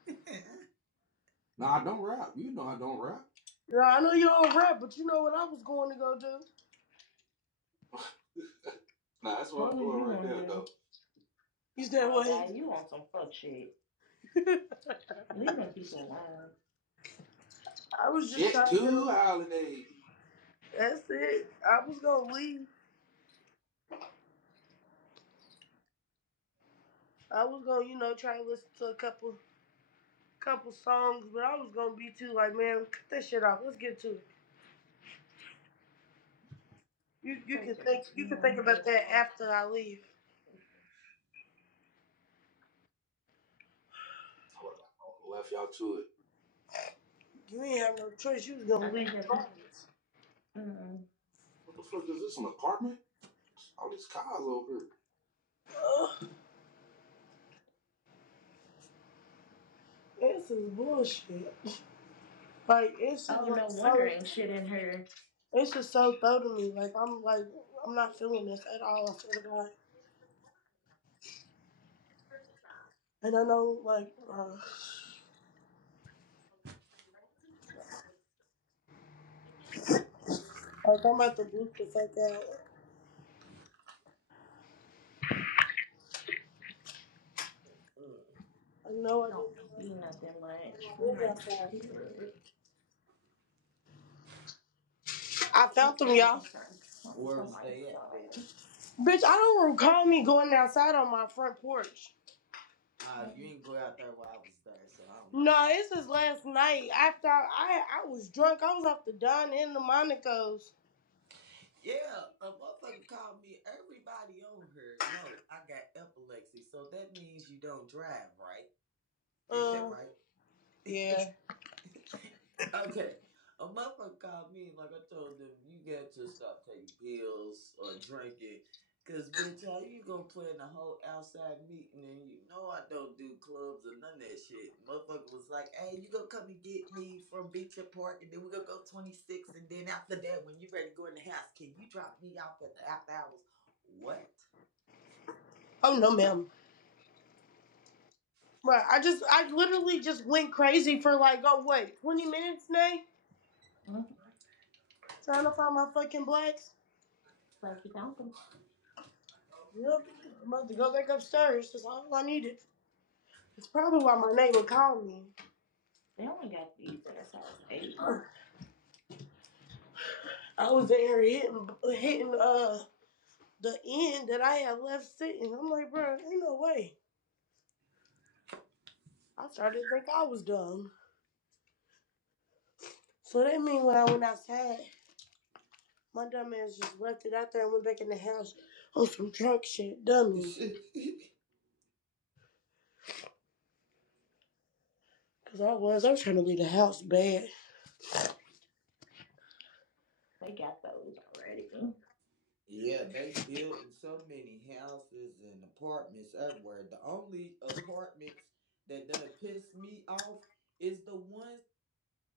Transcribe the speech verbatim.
No, I don't rap. You know I don't rap. Yeah, I know you don't rap, but you know what I was going to go do? Nah, that's what I'm doing right there, though. You said what? Oh, you want some fuck shit. Leaving people alone. I was just it's two to... holidays. That's it. I was going to leave. I was going to, you know, try to listen to a couple... couple songs, but I was gonna be too like, man, cut that shit off. Let's get to it. You you can think you can think about that after I leave. I left y'all to it. You ain't have no choice. You was gonna leave. Mm-mm. What the fuck is this? An apartment? All these cars over here. Uh. This is bullshit. Like, it's just oh, no so, wonder ain't shit in her. It's just so throw to me. Like, I'm like, I'm not feeling this at all. I swear to God. And I know, like, uh, like, I'm about to boot the fuck out. I know I don't see nothing much. I found them, y'all. Where's they at? Bitch, I don't recall me going outside on my front porch. Uh, you didn't go out there while I was there, so I don't know. No, this is last night. After I, I was drunk, I was off the Don and the Monaco's. Yeah, a motherfucker called me. Everybody on her. No, I got epilepsy, so that means you don't drive, right? Is uh, that right? Yeah. Okay. A motherfucker called me, like I told them, you got to stop taking pills or drinking. Because, bitch, how you gonna plan a whole outside meeting and you know I don't do clubs or none of that shit. Motherfucker was like, hey, you gonna come and get me from Beecher Park and then we're gonna go twenty-six and then after that, when you ready to go in the house, can you drop me off at the after hours? What? Oh, no, ma'am. But I just, I literally just went crazy for like, oh, wait, twenty minutes, Nay? Mm-hmm. Trying to find my fucking blacks. Like you found them. Yep, I'm about to go back upstairs. That's all I needed. It's probably why my neighbor called me. They only got these at this house eight. I was in here hitting, hitting uh, the end that I had left sitting. I'm like, bro, ain't no way. I started to think I was dumb. So that means when I went outside, my dumb ass just left it out there and went back in the house on some drunk shit. Dummy. Because I was. I was trying to leave the house bad. They got those already. Yeah, they building so many houses and apartments everywhere. The only apartments that done piss me off is the ones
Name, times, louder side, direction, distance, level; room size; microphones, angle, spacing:
voice 1, 0.1-0.7 40.7-41.1 76.6-77.0 80.5-80.9 82.3-82.4 83.4-84.0 87.6-88.4 94.3-94.5 97.1-98.3 103.0-105.5 111.3-118.6 119.5-120.2 120.8-121.0 121.8-122.3 122.7-128.6 129.1-143.4 143.8-144.3 154.2-154.3 155.0-155.6 157.7-157.8 158.3-158.6 159.0-160.3 160.7-160.8 163.3-163.6 164.5-164.8 175.9-176.1 178.5-178.6 179.1-179.2 179.6-180.0 190.3-191.3 202.7-208.3 208.9-210.4 210.8-211.6, right 3 dB, 50° right, 0.8 m, -44 dB
voice 2, 1.6-3.2 7.9-8.1 8.4-8.8 9.2-10.6 18.3-19.8 44.6-46.0 51.8-52.9 53.6-54.9, equal, 15° right, 0.6 m, -35 dB
voice 3, 3.7-6.4 11.8-12.4 14.4-15.2 17.0-17.1 17.7-19.0 20.7-22.7 23.9-24.1 27.3-29.4 30.4-34.2 35.1-35.5 37.2-40.0 43.9-44.3 46.7-46.9 47.5-49.5 55.7-56.3 60.2-61.8 62.6-64.1 65.5-69.7 71.2-71.4 73.2-75.2 77.7-78.0 79.7-82.6 85.2-85.8 86.1-87.0 87.4-87.5 88.8-89.8 90.8-91.7 95.1-96.4 99.0-102.1 102.5-102.6 105.3-110.6 115.0-115.2 119.5-119.9 120.9-121.3 122.1-122.2 122.6-122.7 129.3-129.5 145.3-145.4 145.8-146.4 148.6-153.0 155.3-156.5 159.7-162.6 163.7-165.3 168.0-168.2 169.1-169.2 170.0-172.9 173.6-176.9 179.4-180.9 182.8-182.9 183.3-184.9 186.1-188.5 188.9-190.5 193.0-193.3 195.5-197.6 198.0-198.3, left 6 dB, 40° left, 0.3 m, -29 dB
voice 4, 9.6-10.6 12.0-13.7 15.3-16.5 37.5-37.9 38.2-39.2 40.5-40.6 48.8-49.4 50.5-51.1 63.3-65.2 68.1-68.2 72.3-72.9 77.1-77.8 78.0-78.1 79.6-79.7 80.4-80.6 89.3-89.4 89.8-92.3 95.8-95.9 96.2-96.3 96.5-96.7 97.0-98.4 103.1-103.5 119.5-119.7 138.5-138.6 152.2-152.3 153.8-154.0 157.6-158.3 166.2-168.0 188.5-188.7 200.4-202.0, left 3 dB, 65° left, 0.8 m, -40 dB
3.7 x 3.6 x 2.8 m
head